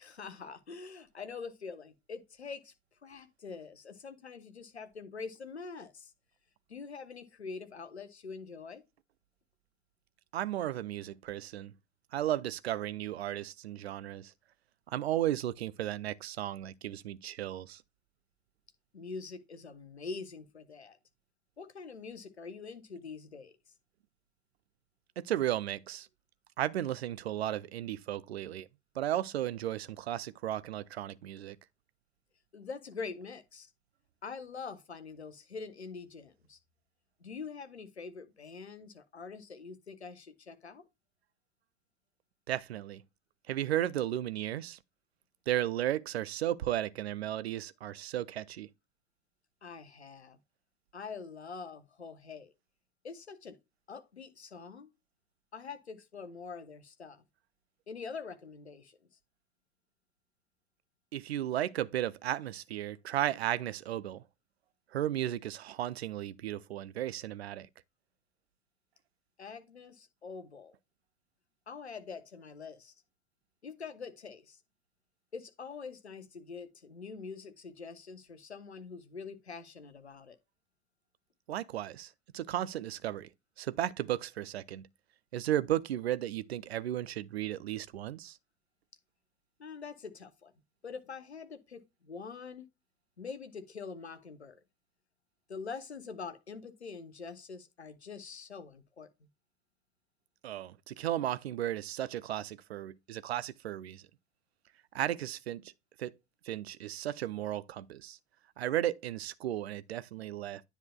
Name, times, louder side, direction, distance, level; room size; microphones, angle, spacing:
voice 1, 0.0-2.7 3.0-6.1 6.7-8.8 18.9-21.0 21.6-23.5 32.5-33.7 34.2-36.6 37.2-40.9 49.6-50.4 50.9-52.5 53.0-53.6 53.9-54.9 55.5-57.2 57.9-59.0 69.4-70.7 71.7-72.9 73.6-74.6 75.3-80.4 89.6-90.5 90.8-92.7 93.2-94.6 95.5-99.1, left 5 dB, 85° left, 0.8 m, -44 dB
voice 2, 10.3-11.7 12.1-14.3 14.9-17.8 25.2-26.1 26.6-28.7 29.0-31.6 42.5-43.0 43.5-44.8 45.5-48.7 61.1-64.2 64.9-67.7 81.5-83.3 83.6-84.9 85.3-88.4 100.4-104.0 104.9-105.7 106.0-106.1 106.4-108.2 108.6-110.6, right 12 dB, 75° right, 0.5 m, -34 dB
10.0 x 5.7 x 2.2 m
figure-of-eight pair, 60°, 32 cm